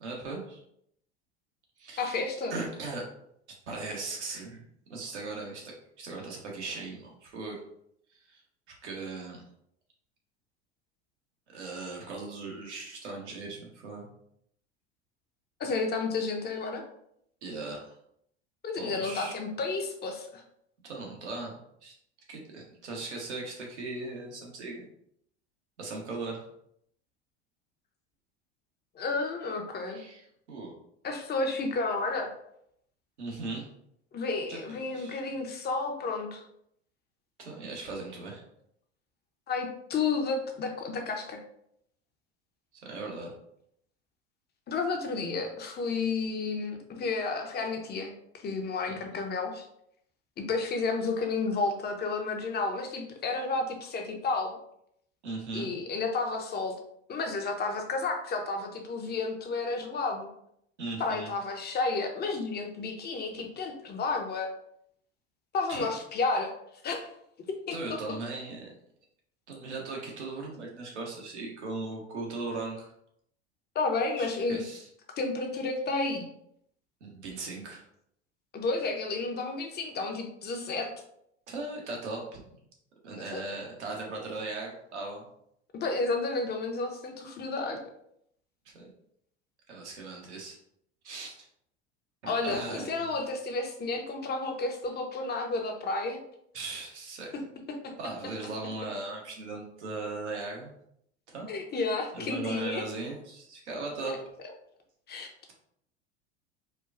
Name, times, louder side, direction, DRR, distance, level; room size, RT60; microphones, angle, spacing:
voice 1, 0.0-0.6 1.8-2.2 2.5-3.0 3.7-4.6 4.9-5.7 6.0-7.6 8.1-8.4 8.8-9.4 11.5-14.1 17.4-18.0 18.8-19.3 20.8-21.9 22.3-24.9 25.8-26.5 29.9-30.7 33.2-33.7 34.5-35.2 37.4-38.4 42.8-43.3 48.9-49.2 55.2-55.7 60.8-61.3 65.7-65.9 67.7-68.7 69.5-72.9 74.2-74.9 77.0-77.9 81.5-82.6 83.0-85.2 88.7-88.9 89.7-90.6 91.0-91.5 92.2-93.1 96.5-97.3 98.0-100.7 101.3-101.5 102.1-104.2, right 3 dB, 80° right, -1 dB, 1.0 m, -38 dB
voice 2, 2.0-2.5 15.6-16.8 18.6-20.4 28.9-30.0 31.0-32.3 34.1-36.4 39.5-41.4 44.7-49.7 50.4-54.6 55.5-56.8 57.1-60.3 61.0-64.5 65.5-66.5 66.8-67.1 67.5-68.0 73.7-74.6 75.2-76.3 78.5-80.9 83.3-83.4 85.8-87.8 92.3-96.2 97.8-97.9 101.5-102.8 105.1-105.3, left 3 dB, 30° left, 4 dB, 0.7 m, -31 dB
4.5 x 2.3 x 2.4 m, 0.72 s
hypercardioid pair, 80°, 33 cm